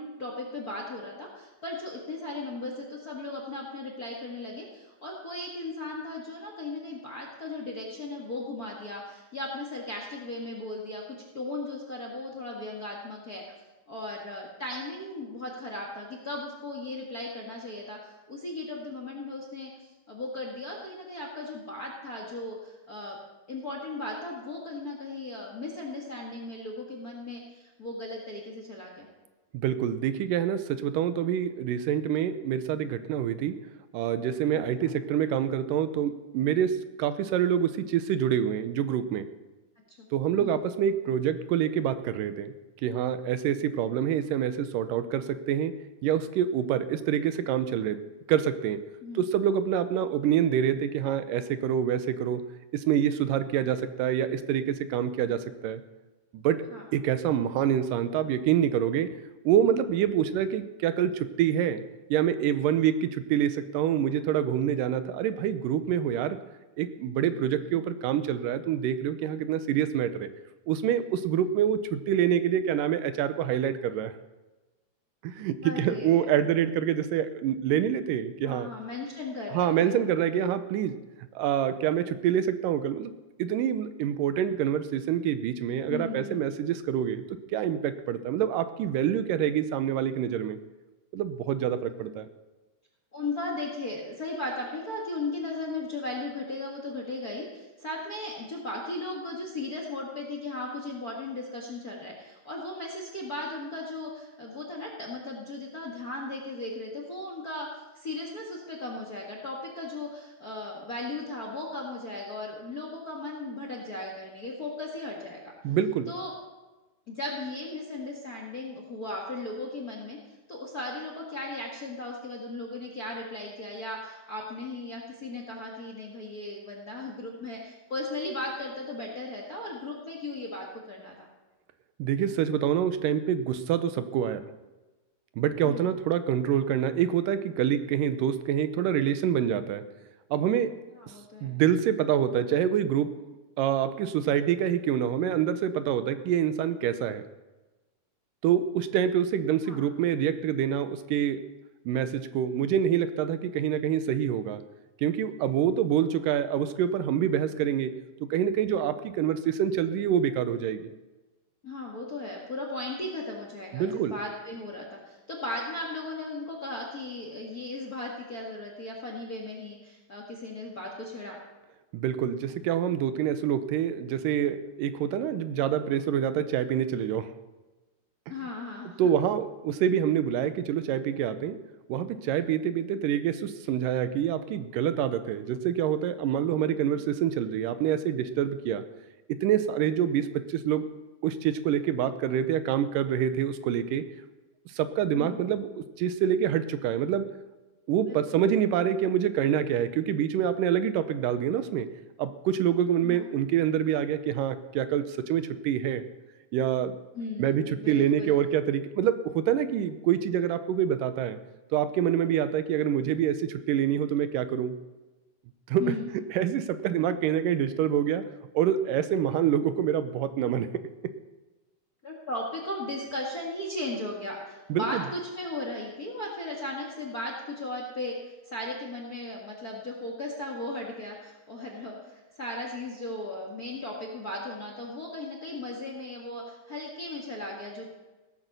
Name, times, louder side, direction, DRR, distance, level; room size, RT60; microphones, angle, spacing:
voice 1, 0.0-11.0 11.3-13.4 13.9-23.2 23.5-29.1 34.5-34.9 39.9-40.1 40.4-40.6 49.0-49.3 53.7-53.8 56.7-56.8 67.3-67.9 75.6-76.2 78.4-79.9 85.9-86.4 92.0-92.2 93.1-107.7 107.9-115.5 116.1-116.3 117.1-120.2 120.5-131.3 135.6-135.9 141.0-141.6 149.6-149.9 161.6-171.4 178.3-179.0 186.5-187.1 195.1-195.4 198.1-198.4 203.0-203.2 207.1-208.4 215.8-216.1 222.0-237.9, left 2 dB, 35° left, 0 dB, 1.7 m, -37 dB
voice 2, 29.5-33.6 33.9-39.3 40.1-42.5 42.8-48.0 48.3-48.8 49.2-52.4 52.7-55.8 56.3-56.6 56.9-59.2 59.5-61.8 62.1-66.4 66.8-70.3 70.7-74.1 75.2-78.7 79.5-81.0 81.4-83.1 83.4-90.6 91.1-92.3 115.6-116.1 132.0-134.5 135.4-139.9 140.3-140.8 141.4-143.2 143.6-147.2 148.4-151.5 151.9-154.6 155.0-158.0 158.2-160.9 163.7-164.2 171.9-177.3 179.0-181.6 181.9-188.8 189.3-190.9 191.2-194.0 194.7-197.3 197.9-201.9 202.2-206.1 206.5-207.0 207.4-211.4 211.7-214.8 215.7-215.9 216.3-218.3 218.5-221.1 224.7-225.0, right 9 dB, 80° right, 12 dB, 2.4 m, -26 dB
17.0 x 8.4 x 6.6 m, 1.1 s
omnidirectional pair, 3.9 m